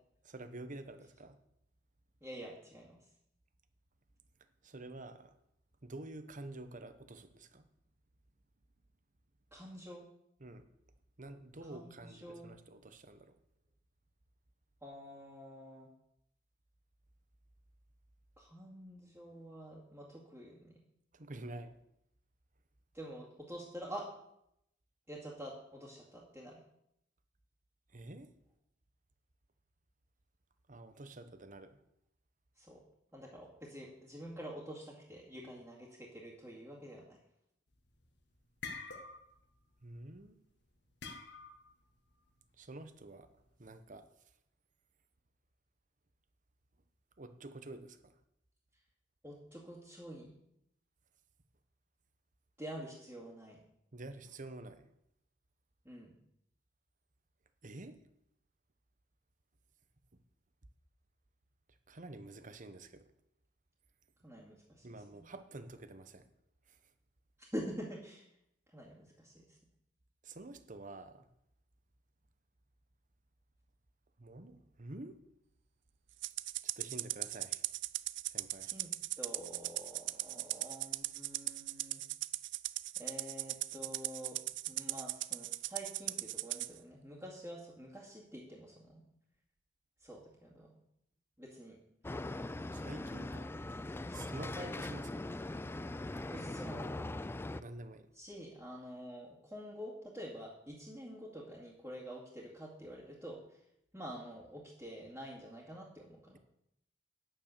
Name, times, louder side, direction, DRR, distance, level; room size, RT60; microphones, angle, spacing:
voice 1, 0.2-1.4 4.6-5.3 5.8-7.6 10.4-10.7 11.2-13.3 21.1-21.8 27.9-28.3 30.7-31.8 39.8-40.4 42.6-43.3 43.6-44.1 47.2-48.1 53.9-54.9 57.6-58.0 61.9-63.1 64.8-66.2 66.7-66.8 70.2-71.3 74.2-75.2 76.6-77.6 78.3-78.7 92.7-93.5 94.1-95.1 97.6-98.1, right 2 dB, 45° right, 10 dB, 1.0 m, -48 dB
voice 2, 2.2-3.0 9.5-10.1 11.6-12.5 14.8-15.9 18.4-20.7 22.9-24.1 25.1-26.6 32.6-32.8 33.1-37.2 49.2-50.4 52.6-53.6 55.8-56.1 64.2-65.3 67.4-68.3 68.7-69.6 78.6-78.9 79.2-82.0 83.0-84.4 84.7-89.0 90.0-90.8 91.4-91.8 92.2-92.7 94.0-94.9 96.3-97.2 98.1-103.6 103.9-106.4, equal, 10° right, -8 dB, 2.3 m, -47 dB
sound 1, 37.7-38.1 38.4-39.5 39.7-40.0 41.0-41.7, left 4 dB, 65° left, 1.5 m, -46 dB
Rattle (instrument), 76.2-86.7, right 17 dB, 65° right, 0.4 m, -38 dB
sound 2, 92.0-97.6, left 2 dB, 10° left, 0.3 m, -41 dB
9.6 x 8.9 x 6.7 m, 0.78 s
head